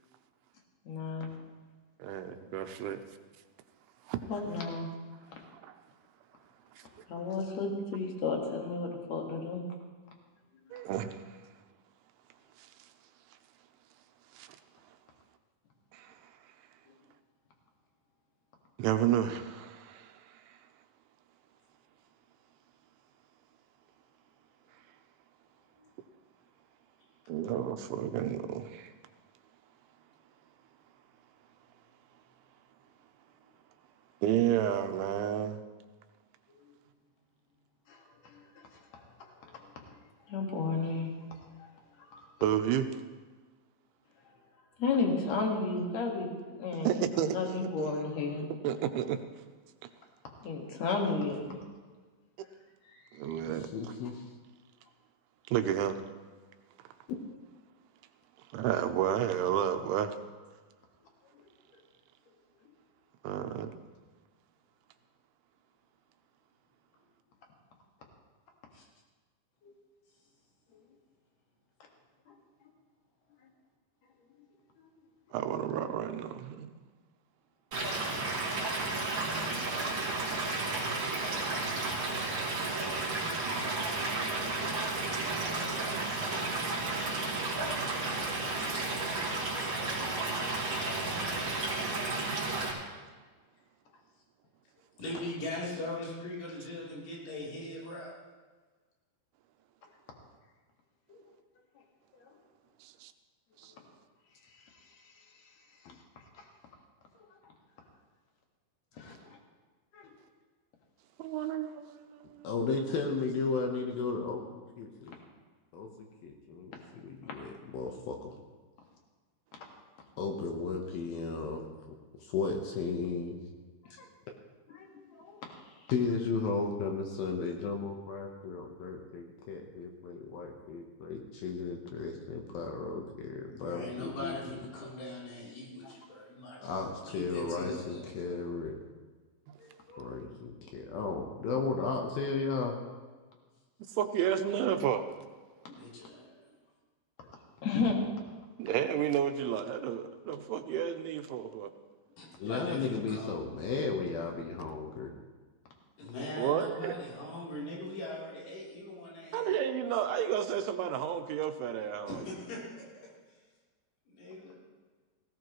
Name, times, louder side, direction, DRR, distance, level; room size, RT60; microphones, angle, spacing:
voice 1, 0.9-1.3 4.3-4.9 7.1-9.6 37.9-38.4 39.2-39.3 39.9-40.0 40.3-41.1 42.0-42.2 44.8-48.5 50.4-51.6 69.6-69.8 74.8-74.9 80.0-80.1 84.6-84.7 101.1-101.2 109.0-109.4 109.9-110.1 117.3-117.4 124.0-124.1 124.7-125.4 139.6-140.2 147.2-147.3 147.6-148.0, left 4 dB, 55° left, 1 dB, 2.1 m, -33 dB
voice 2, 2.0-3.0 4.1-4.2 5.6-5.7 10.7-11.4 14.3-14.6 15.9-16.1 18.8-20.6 27.3-28.9 34.2-35.6 42.4-42.9 46.8-49.2 49.8-49.9 53.1-53.7 55.5-56.0 58.5-60.2 63.2-63.7 75.3-76.7 85.3-85.4 85.7-85.8 86.2-86.3 86.6-87.2 102.8-103.1 103.6-103.7 111.2-112.5 139.5-139.6 143.9-145.1 148.6-151.7 156.4-157.0 159.3-162.2, right 10 dB, 85° right, 8 dB, 3.2 m, -32 dB
voice 3, 52.5-53.5 68.7-68.8 95.0-98.1 133.5-138.4 145.7-146.5 152.2-153.3 156.0-159.6 162.1-162.9 164.1-164.6, left 1 dB, 90° left, -5 dB, 6.1 m, -41 dB
voice 4, 53.6-54.3 105.9-106.0 112.4-114.5 114.8-115.2 115.7-115.9 116.2-118.3 120.2-121.7 122.2-123.4 123.9-124.0 125.9-134.4 136.6-138.8 140.0-142.8 152.4-155.1, left 4 dB, 70° left, 3 dB, 2.4 m, -34 dB
Stream / Liquid, 77.7-92.7, right 3 dB, 35° right, 2.5 m, -32 dB
18.0 x 17.0 x 3.1 m, 1.4 s
omnidirectional pair, 5.3 m